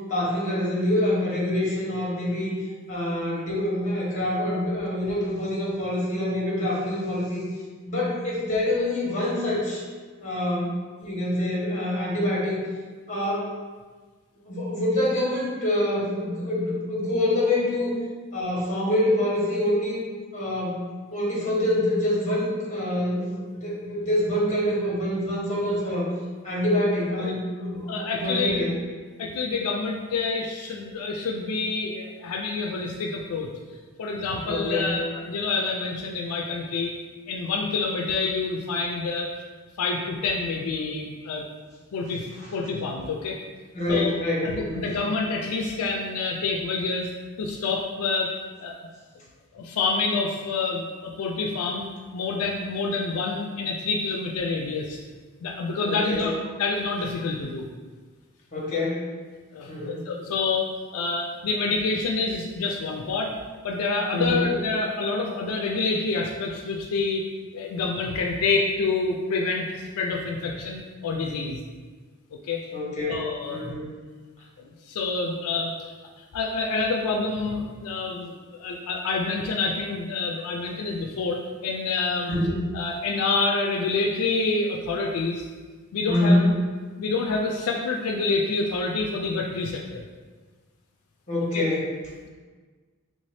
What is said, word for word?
passing a resolu- um, a regulation, or maybe uh, de- um, uh, craft, or, uh, you know, proposing a policy, or maybe drafting a policy. But if there is only one such, um, you can say, uh, antibiotic, uh, w- would the government uh, g- d- go all the way to uh, formulate a policy only uh, only for just just one uh, th- this one kind of uh, one one sort of uh, antibiotic? I mean, uh, Uh, actually, particular. actually, the government uh, should uh, should be having a holistic approach. For example, uh, Okay. you know, as I mentioned, in my country, in one kilometer you will find uh, five to ten maybe uh, poultry poultry farms. Okay, so Right. Right. uh, the, the government at least can uh, take measures to stop uh, uh, farming of uh, a poultry farm more than more than one in a three kilometer radius. That, because that is not Okay. that is not difficult to do. Okay. Uh, Mm-hmm. so so uh, the medication is just one part, but there are other Mm-hmm. there are a lot of other regulatory aspects which the uh, government can take to prevent spread of infection or disease. Okay, Okay. uh, Mm-hmm. so uh, a- a- another problem um, I, I I mentioned, I think uh, I mentioned it before, in um, Mm-hmm. uh, in our regulatory authorities, we don't have Mm-hmm. we don't have a separate regulatory authority for the veterinary sector. Okay.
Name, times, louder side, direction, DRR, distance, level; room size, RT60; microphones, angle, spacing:
voice 1, 0.1-2.5 2.9-7.4 7.9-9.8 10.2-10.7 11.0-12.6 13.1-13.5 14.4-17.9 18.3-20.0 20.3-20.9 21.1-26.1 26.4-28.7 34.4-34.9 43.7-44.8 55.8-56.3 58.5-59.0 59.7-60.0 64.1-64.4 72.7-73.2 73.5-73.9 82.3-82.5 86.1-86.5 91.3-91.8, left 1 dB, 35° left, -5 dB, 1.1 m, -26 dB
voice 2, 27.9-28.7 29.2-33.5 34.0-36.9 37.3-39.3 39.8-41.5 41.9-43.4 43.9-44.1 44.4-47.1 47.4-48.3 48.6-48.7 49.5-51.9 52.1-55.0 55.4-57.7 58.7-58.8 59.5-63.3 63.6-67.3 67.5-71.6 72.4-72.6 73.1-73.6 74.6-75.9 76.3-82.3 82.7-85.5 85.9-86.4 87.0-90.0 91.5-91.7, left 3 dB, 90° left, 1 dB, 0.4 m, -27 dB
3.4 x 2.7 x 3.2 m, 1.4 s
head